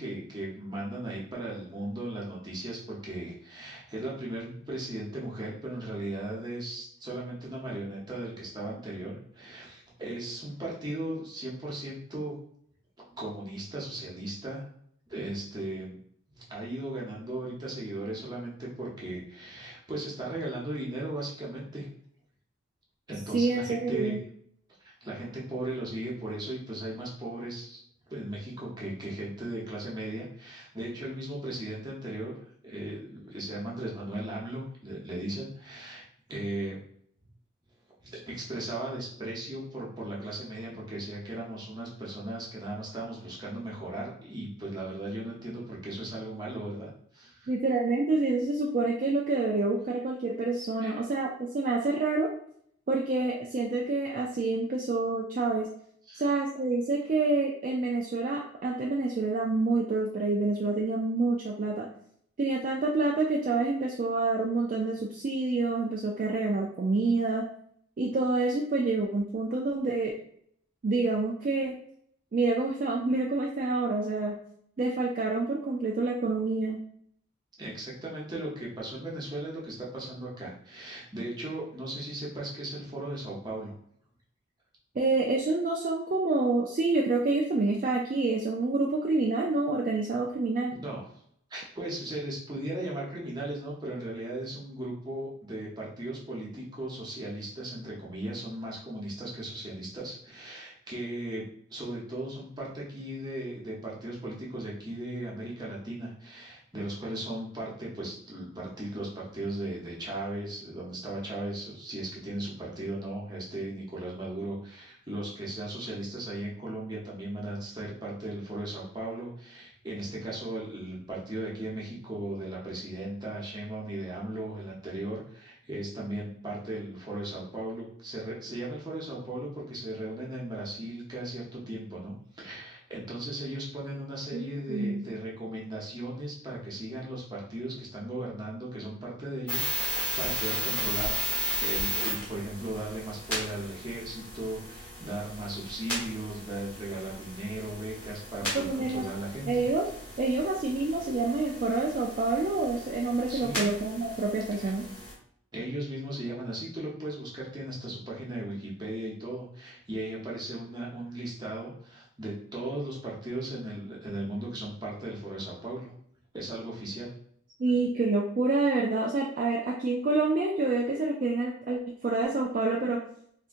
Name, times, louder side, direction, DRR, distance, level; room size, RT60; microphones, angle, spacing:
voice 1, 0.0-12.4 13.1-14.7 15.1-16.0 16.3-21.9 23.1-24.2 24.8-27.8 28.1-32.3 32.6-36.0 36.3-36.8 38.0-47.5 50.8-50.9 56.1-56.2 77.6-83.7 90.7-91.0 91.5-101.4 101.7-149.6 153.3-153.7 154.6-154.7 155.5-165.9 166.3-167.1, right 1 dB, 20° right, -4 dB, 0.8 m, -37 dB
voice 2, 23.3-24.2 47.5-52.3 52.9-55.7 56.1-61.9 62.4-67.4 68.0-70.1 70.8-71.7 72.3-74.3 74.8-76.8 85.0-90.7 134.3-134.4 134.7-135.1 148.5-149.0 149.5-149.9 150.2-154.8 167.6-173.0, right 3 dB, 40° right, -1 dB, 0.3 m, -27 dB
sound 1, 139.5-155.1, equal, 5° left, 1.0 m, -35 dB
3.6 x 2.6 x 2.5 m, 0.64 s
head